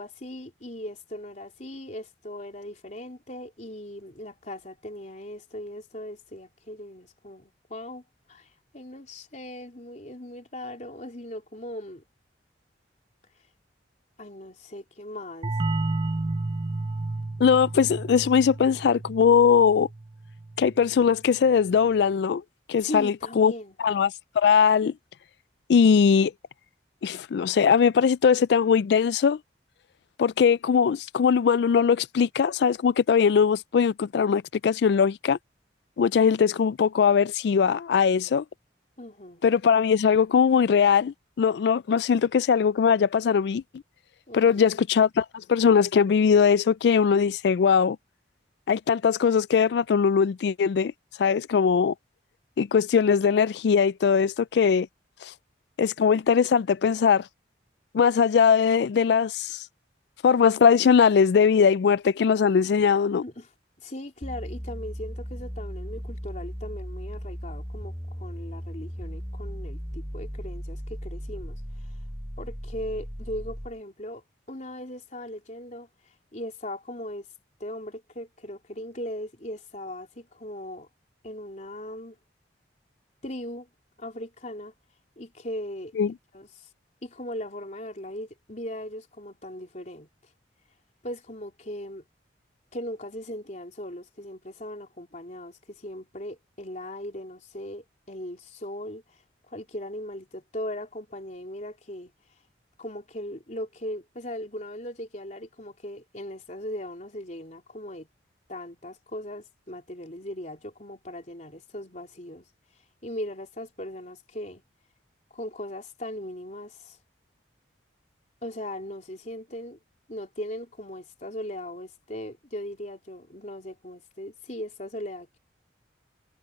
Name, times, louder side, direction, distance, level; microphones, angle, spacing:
voice 1, 0.0-8.0 8.3-12.0 14.2-15.6 22.7-23.8 39.0-39.4 44.3-44.7 63.2-63.5 63.8-71.6 72.4-75.9 76.3-77.3 77.6-80.9 81.2-82.2 83.2-83.7 84.0-84.7 85.2-85.9 86.3-86.7 87.0-90.1 91.0-92.0 92.7-99.0 99.5-102.1 102.8-108.1 108.5-112.5 113.0-114.6 115.3-117.0 118.4-119.8 120.1-125.4, left 1 dB, 40° left, 3.8 m, -38 dB
sound 1, 15.4-20.9, right 2 dB, 25° right, 0.4 m, -31 dB
voice 2, 17.4-19.9 20.6-22.4 22.7-23.5 23.8-24.1 24.4-24.9 25.7-26.3 27.0-29.4 30.2-35.4 36.0-38.4 39.4-43.6 44.3-48.0 48.7-50.9 51.2-51.9 52.6-54.9 55.2-55.3 55.8-57.2 57.9-59.6 60.2-63.2 86.0-86.1, left 6 dB, 65° left, 0.3 m, -20 dB
sound 2, 64.2-73.8, equal, ahead, 7.7 m, -36 dB
head